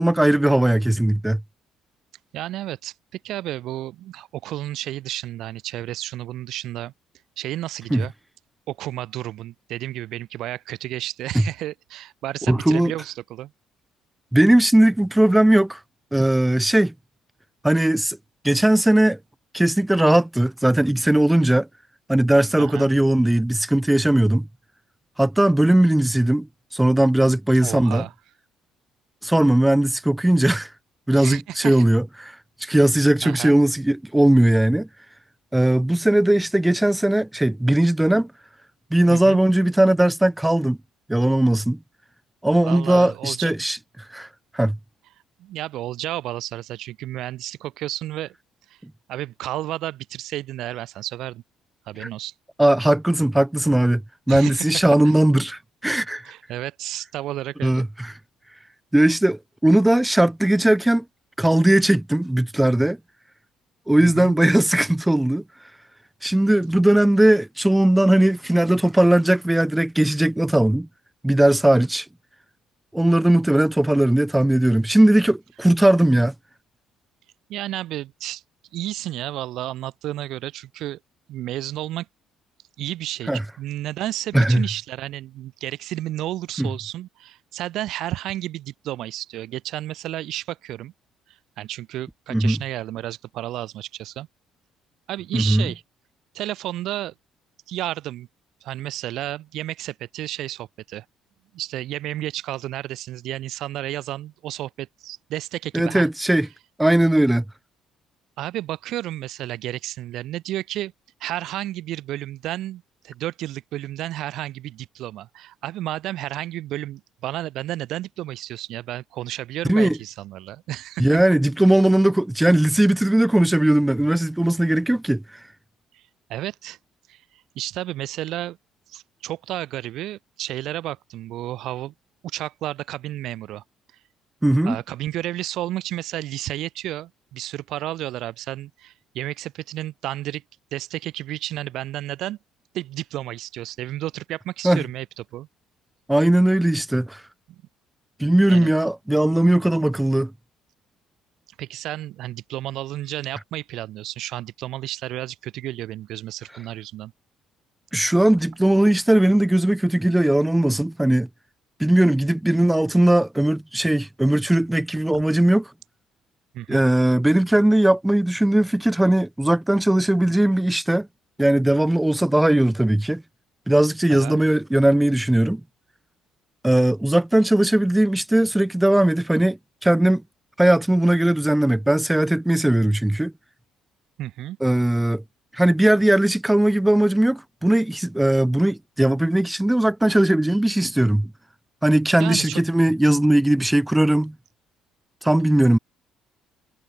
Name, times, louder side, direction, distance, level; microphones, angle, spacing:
voice 1, 0.0-1.4 7.9-8.0 11.4-11.5 12.5-12.9 14.3-15.8 16.1-16.9 17.6-18.2 18.4-19.2 19.5-21.7 22.1-24.5 25.2-26.5 26.7-28.0 29.2-30.7 31.1-32.4 32.6-34.9 35.5-38.3 38.9-40.8 41.1-41.8 42.4-43.8 44.1-44.3 44.5-44.8 52.0-52.1 52.6-54.0 54.3-56.2 57.6-58.1 58.9-61.0 61.4-63.0 63.9-65.4 66.2-70.9 71.2-72.1 72.9-76.3 83.3-83.4 84.3-84.6 86.6-86.7 92.3-92.6 95.3-95.7 105.7-106.5 106.8-107.4 119.7-120.0 121.0-125.2 134.4-134.8 144.6-144.8 146.1-147.2 148.2-150.3 157.9-161.3 161.8-165.6 166.7-171.1 171.4-173.2 173.7-175.6 176.6-180.2 180.6-183.3 184.6-185.2 185.5-191.3 191.8-194.3 195.2-195.8, right 1 dB, 10° right, 3.6 m, -18 dB
voice 2, 2.3-6.9 7.4-8.1 8.7-13.5 22.6-22.9 27.6-28.1 31.1-31.9 32.7-32.8 33.2-33.6 39.1-39.4 42.6-43.5 45.4-48.3 48.7-48.8 49.1-51.4 51.9-52.3 54.3-55.1 56.2-57.9 64.0-64.3 77.5-78.4 78.7-81.0 81.3-82.1 82.8-90.9 91.3-94.3 95.1-95.8 96.3-97.1 97.7-98.3 98.6-101.0 101.5-106.1 108.4-110.9 111.2-121.1 125.9-126.0 126.3-126.8 127.1-128.6 128.9-131.9 132.2-133.6 134.6-140.4 140.7-142.4 142.7-145.5 147.5-147.6 148.5-148.7 151.6-157.1 165.1-165.2 166.5-166.8 174.1-174.4 184.2-184.6 192.2-192.6, right 14 dB, 70° right, 3.5 m, -32 dB
hypercardioid pair, 60°, 0 cm